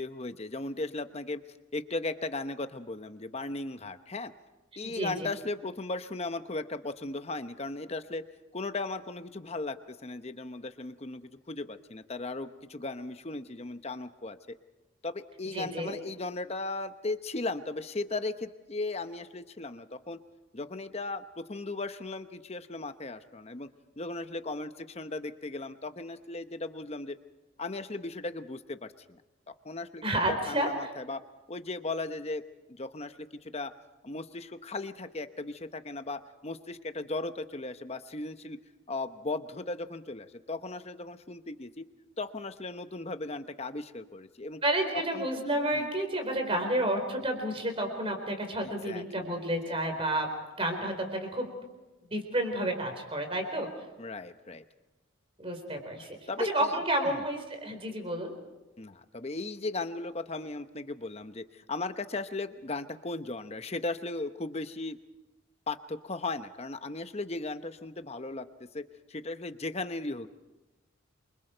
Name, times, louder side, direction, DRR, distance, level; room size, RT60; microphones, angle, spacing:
voice 1, 0.0-1.4 1.7-4.3 4.8-8.2 8.5-14.4 15.0-20.2 20.5-23.7 24.0-27.2 27.6-29.2 29.6-31.2 31.5-32.4 32.7-33.1 33.4-33.7 34.0-38.6 38.9-41.8 42.2-44.6 44.9-45.3 45.7-45.9 48.8-49.3 49.6-49.7 54.0-54.6 56.3-56.8 57.0-57.2 58.8-65.0 65.7-68.5 68.7-70.3, left 2 dB, 30° left, 10 dB, 0.9 m, -37 dB
voice 2, 15.5-15.9 30.0-30.7 44.6-50.3 50.6-51.5 52.1-53.7 55.4-56.2 56.5-58.3, right 1 dB, 30° right, 4 dB, 4.3 m, -30 dB
28.0 x 24.0 x 4.5 m, 1.1 s
head